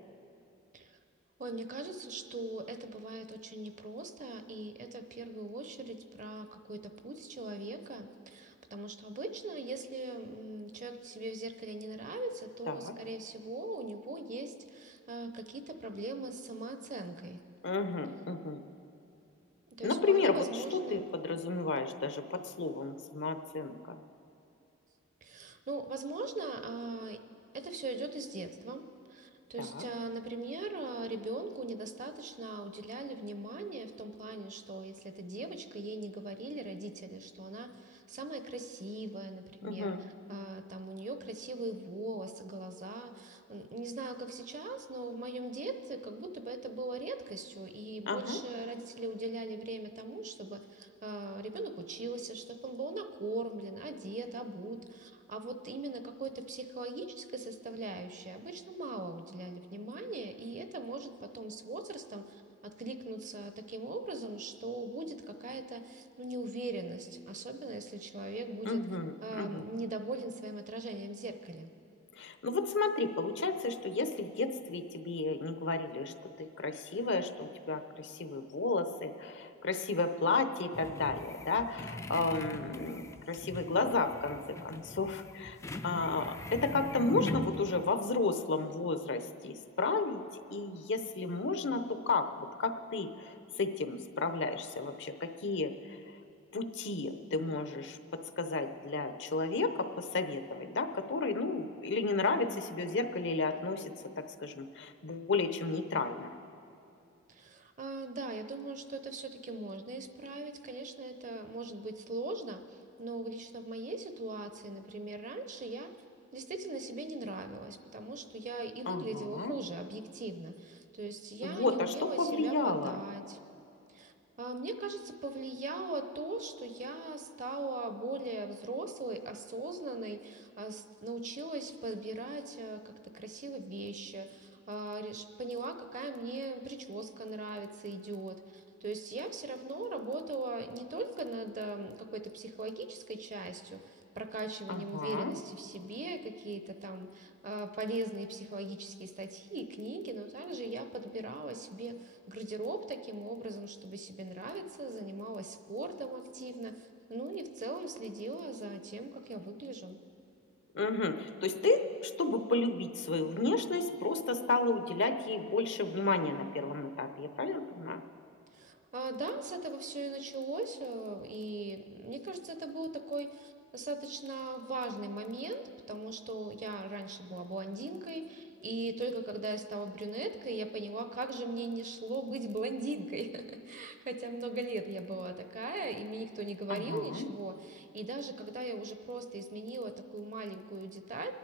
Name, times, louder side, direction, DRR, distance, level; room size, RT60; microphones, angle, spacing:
voice 1, 1.4-17.4 19.8-21.0 25.2-27.2 27.5-39.9 40.3-68.8 69.2-71.7 107.3-112.6 113.0-115.9 116.3-123.4 123.9-124.1 124.4-156.8 157.1-160.0 168.5-191.3, right 2 dB, 40° right, 8 dB, 0.8 m, -40 dB
voice 2, 17.6-18.6 19.8-24.0 29.6-29.9 39.6-40.0 48.1-48.4 68.7-69.6 72.2-84.4 84.6-85.6 85.8-90.2 90.5-92.3 92.6-96.0 96.5-98.0 98.4-103.9 104.4-106.3 118.9-119.5 121.4-123.0 144.7-145.3 160.7-168.0 186.7-187.3, left 3 dB, 65° left, 9 dB, 0.8 m, -32 dB
sound 1, 80.7-87.9, left 2 dB, 15° left, 0.3 m, -42 dB
24.5 x 10.5 x 4.8 m, 2.8 s
head